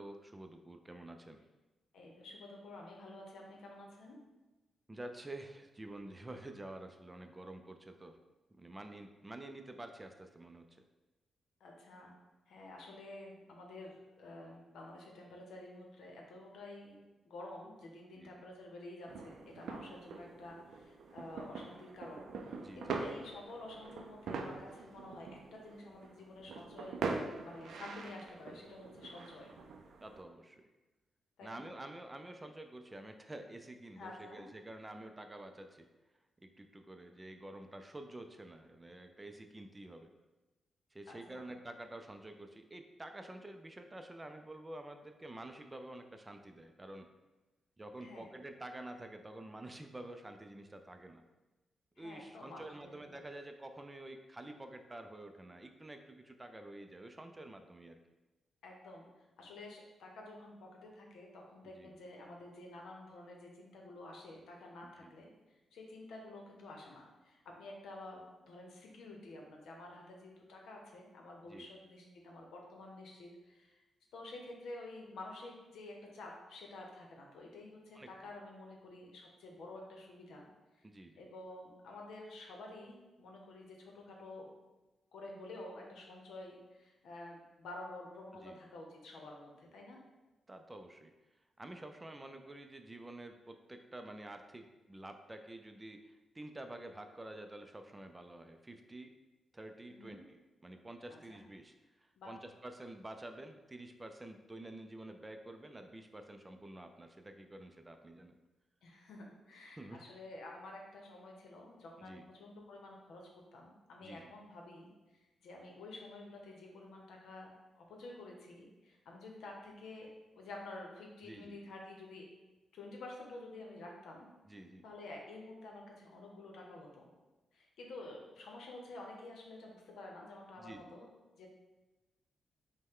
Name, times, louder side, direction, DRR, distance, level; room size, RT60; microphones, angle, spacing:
voice 1, 0.0-1.4 4.9-8.2 8.5-10.7 18.2-18.4 22.6-23.0 30.0-30.7 31.4-35.9 36.4-40.1 40.9-47.1 47.8-51.2 52.0-58.0 61.6-62.0 65.0-65.1 71.5-71.7 77.9-78.3 80.8-81.2 88.4-88.6 90.5-91.1 91.6-99.1 99.5-108.3 109.8-110.0 112.0-112.3 114.0-114.3 121.2-121.6 124.5-124.8 130.6-131.0, right 1 dB, 20° right, 6 dB, 0.4 m, -49 dB
voice 2, 1.9-4.2 11.6-12.1 12.5-29.6 31.4-31.6 34.0-34.5 41.1-41.5 48.0-48.3 52.0-53.0 58.6-65.3 65.7-73.8 74.1-80.5 80.7-80.8 81.2-84.5 85.1-90.0 99.9-100.2 101.1-101.4 102.2-102.3 108.8-114.9 115.4-120.1 120.4-122.2 122.7-124.3 124.8-127.1 127.5-131.1 131.4-131.5, left 2 dB, 90° left, 0 dB, 0.8 m, -50 dB
sound 1, 19.1-30.2, right 4 dB, 80° right, 0.4 m, -44 dB
5.3 x 2.1 x 3.6 m, 1.1 s
cardioid pair, 85°, 0 cm